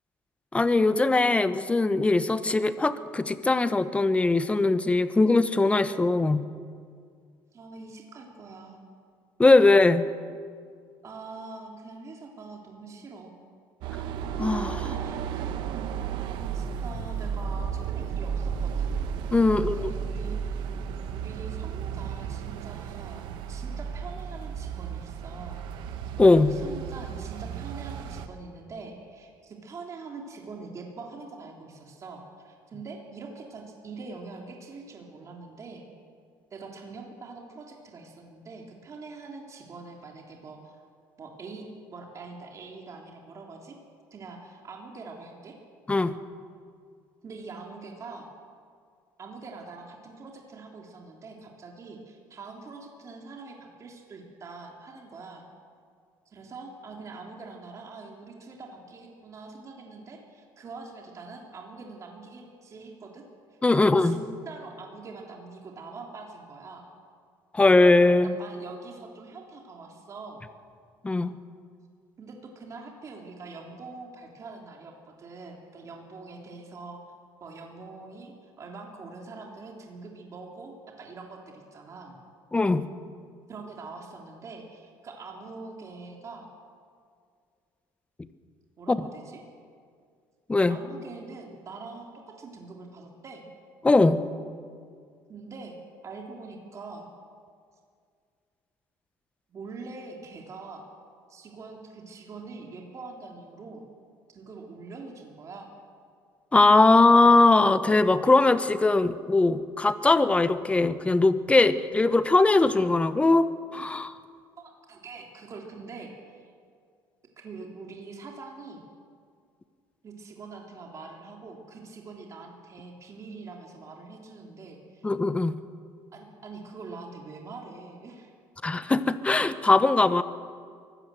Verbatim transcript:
아니, 요즘에 무슨 일 있어? 집에, 학, 그 직장에서 어떤 일 있었는지 궁금해서 전화했어. 나 이직 갈 거야. 왜, 왜? 나 그냥 회사가 너무 싫어. 진짜 내가 최근에 일이 없었거든? 음, 음. 우리, 우리 상무가 진짜, 진짜 편애하는 직원이 있어. 우리 어, 상무장이 진짜 편애하는 직원이 있는데, 그 편애하는 직원을 예뻐하는 건 알고 있었어. 근데 이렇게까지 일에 영향을 끼칠 줄 몰랐는데, 내가 작년부터 하던 프로젝트가 있었는데, 그 편애하는 직원을 만약에 뭐 뭐 A 뭐 아니 그러니까 A가 아니라 뭐라고 하지? 그냥 아무개라고 할게. 응, 근데 이 아무개가 아무개랑 나랑 같은 프로젝트를 하고 있었는데 갑자기 다음 프로젝트는 사람이 바뀔 수도 있다 하는 거야. 그래서 아 그냥 아무개랑 나랑 아 우리 둘 다 바뀌겠구나 생각했는데 그 와중에도 나는 아무개는 남기겠지 했거든. 응, 근데 응, 응. 진짜로 아무개만 남기고 나만 빠진 거야. 그러니까 헐, 난 여기서 좀 현타가 왔어. 응, 근데 또 그날 하필 우리가 연봉 발표하는 날이었거든. 그러니까 연봉에 대해서 뭐 연봉이 얼만큼 오른 사람들은 등급이 뭐고 약간 이런 것들 있잖아. 응. 그런 게 나왔었는데 그 아무개가 뭐라고 어, 해야 되지? 왜? 아무개는 나랑 똑같은 등급을 받았대. 어, 근데 알고 보니까 몰래 걔가 직원 그 직원을 예뻐한다는 이유로 등급을 올려서 준 거야. 아, 대박. 그러면 지금 뭐, 가짜로 막 이렇게 그냥 높게 일부러 편의해서 준 거라고? 그게 그걸 근데 그 우리 사장이 그 직원한테만 말을 하고 그 직원이 나한테 비밀이라면서 말을 해주는데 응, 응, 응. 아니, 아니 그걸 나한테 왜 말해? 바본가 봐.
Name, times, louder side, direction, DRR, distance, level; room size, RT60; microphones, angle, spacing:
voice 1, 0.5-6.4 9.4-10.0 14.4-14.8 19.3-19.9 26.2-26.6 45.9-46.1 63.6-64.2 67.5-68.4 71.0-71.3 82.5-82.8 88.9-89.0 90.5-90.8 93.8-94.2 106.5-114.1 125.0-125.5 128.6-130.2, left 3 dB, 15° left, 13 dB, 1.1 m, -20 dB
voice 2, 7.5-8.8 11.0-13.3 14.8-15.2 16.5-18.9 19.6-20.6 21.1-23.2 23.5-25.6 26.4-35.8 36.5-40.8 41.2-41.6 41.9-43.7 44.1-45.6 47.2-48.3 49.2-55.4 56.3-63.2 63.5-66.8 68.4-70.4 72.2-77.0 77.4-82.2 83.5-86.5 88.8-89.4 90.7-93.5 95.3-95.8 96.0-97.1 99.5-100.8 101.3-103.8 104.3-105.7 114.6-116.5 117.4-118.8 120.0-125.1 126.1-128.3, right 4 dB, 40° right, 1 dB, 3.4 m, -44 dB
sound 1, 13.8-28.3, right 7 dB, 75° right, 1.4 m, -33 dB
23.5 x 15.5 x 7.8 m, 2.2 s
cardioid pair, 100°, 8 cm